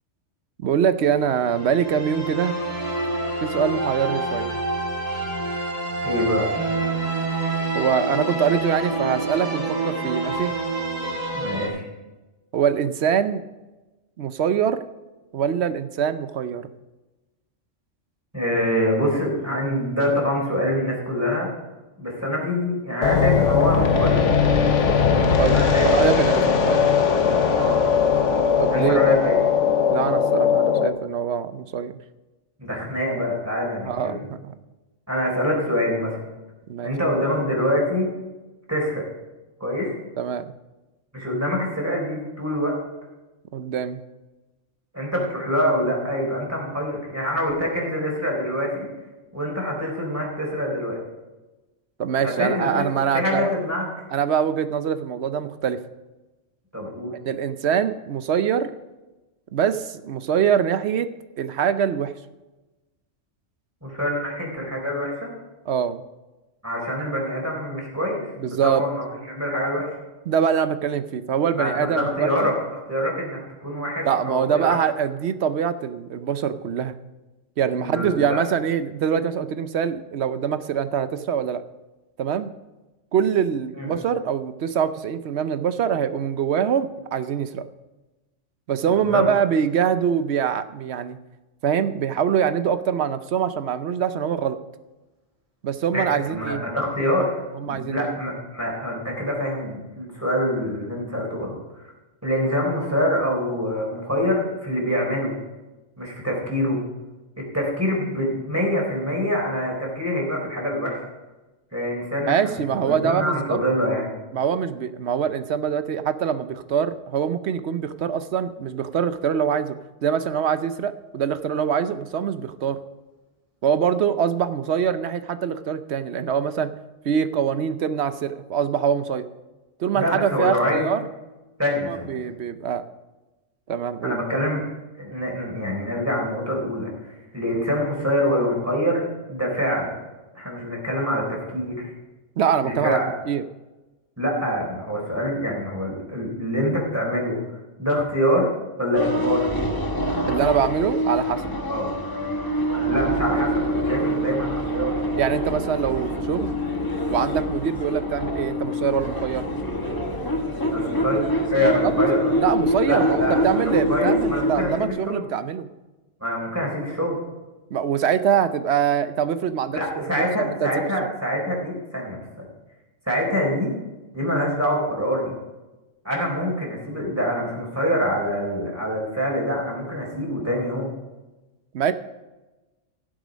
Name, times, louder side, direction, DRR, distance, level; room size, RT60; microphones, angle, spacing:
voice 1, 0.6-2.5 3.4-4.6 7.7-10.5 12.5-13.5 14.2-14.8 15.3-16.7 25.2-27.0 28.6-29.2 29.9-31.9 33.8-34.2 34.4-34.5 36.7-36.9 40.2-40.4 43.5-44.0 52.0-53.5 54.1-55.8 57.3-58.7 59.5-61.1 61.4-62.1 65.7-66.0 68.4-68.8 70.3-72.5 74.0-76.9 77.6-81.6 82.2-82.5 83.1-87.6 88.7-91.2 91.6-94.6 95.6-96.6 97.6-98.1 112.3-113.6 114.3-119.8 120.0-122.8 123.6-126.7 127.0-129.3 129.8-131.0 131.9-132.8 133.7-134.2 142.4-143.0 143.3-143.4 150.3-151.4 155.2-156.6 157.1-159.5 161.8-161.9 162.4-165.7 167.7-170.1 170.4-170.7 181.7-181.9, right 8 dB, 60° right, 11 dB, 0.9 m, -24 dB
Full Cine, 1.2-11.7, right 2 dB, 35° right, 3.2 m, -27 dB
voice 2, 6.0-6.5 11.3-11.9 18.3-21.5 22.0-24.3 25.5-26.1 27.6-27.8 28.7-29.3 32.6-34.3 35.1-36.2 36.8-38.1 38.7-39.0 39.6-39.9 41.1-42.8 44.9-48.9 49.3-51.0 52.2-52.8 53.1-53.9 56.7-57.1 63.8-65.3 66.6-70.0 71.5-74.8 77.8-78.4 83.7-84.0 88.9-89.2 95.9-101.9 102.2-105.4 106.0-106.8 107.4-111.0 111.7-114.1 129.9-130.9 131.6-132.2 134.0-134.6 135.0-139.0 139.3-139.9 140.3-141.9 142.6-143.1 144.2-148.5 148.8-149.5 151.7-151.9 152.7-154.9 160.7-162.3 162.8-165.3 166.2-167.2 169.7-172.2 173.1-173.7 174.1-175.3 176.0-180.9, equal, 10° right, -2 dB, 4.0 m, -25 dB
sound 1, 23.0-30.9, left 6 dB, 70° left, 1.4 m, -19 dB
sound 2, 148.9-164.9, equal, 15° left, 1.3 m, -25 dB
16.0 x 7.6 x 5.2 m, 1.1 s
omnidirectional pair, 1.3 m